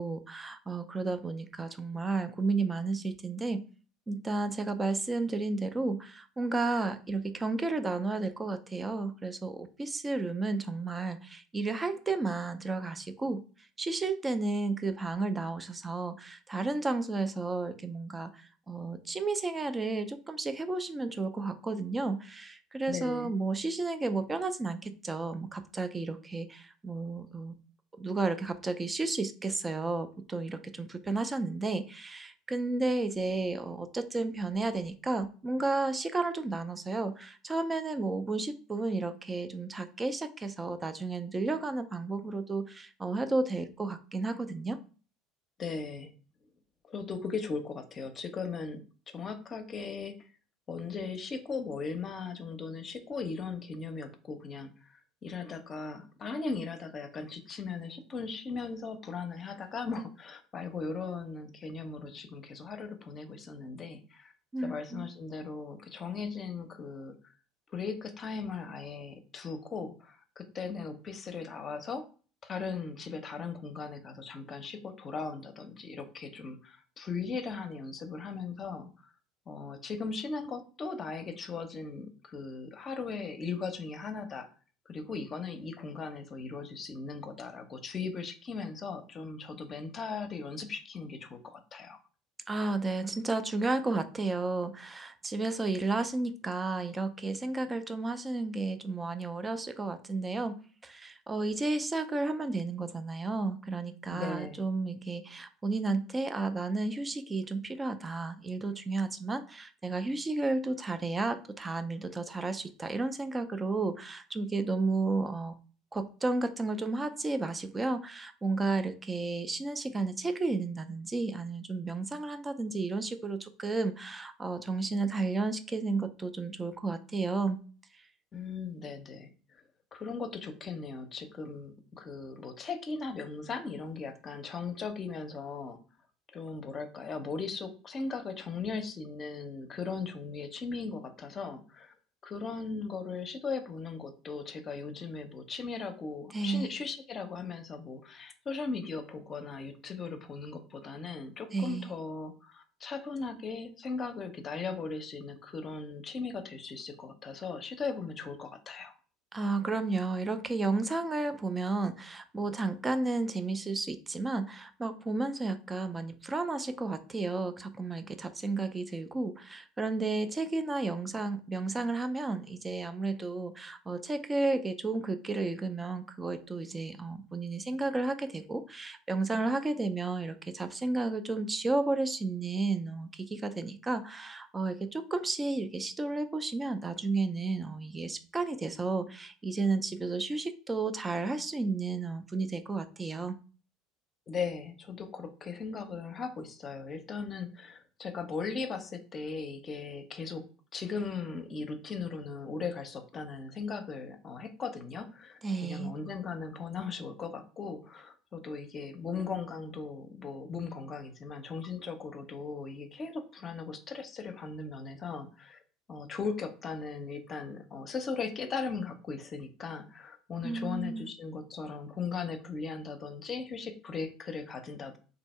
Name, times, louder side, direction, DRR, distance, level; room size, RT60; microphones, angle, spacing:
voice 1, 0.0-3.6 4.1-13.4 13.8-27.5 28.0-44.8 64.5-65.1 92.5-100.6 100.8-115.5 115.9-127.6 127.9-128.0 146.3-146.7 151.5-151.9 159.3-193.4 205.4-205.9 220.4-221.1, right 3 dB, 20° right, 9 dB, 0.4 m, -32 dB
voice 2, 22.9-23.3 45.6-46.1 46.8-48.8 49.1-50.3 50.7-64.3 64.6-67.3 67.7-72.0 72.4-78.9 79.5-84.5 84.9-92.0 104.1-104.6 128.3-129.6 129.9-135.8 136.3-141.9 142.2-158.9 194.3-200.4 200.7-215.6 215.9-225.0, left 4 dB, 35° left, 7 dB, 0.7 m, -38 dB
3.3 x 2.7 x 4.1 m, 0.38 s
supercardioid pair, 90°, 0 cm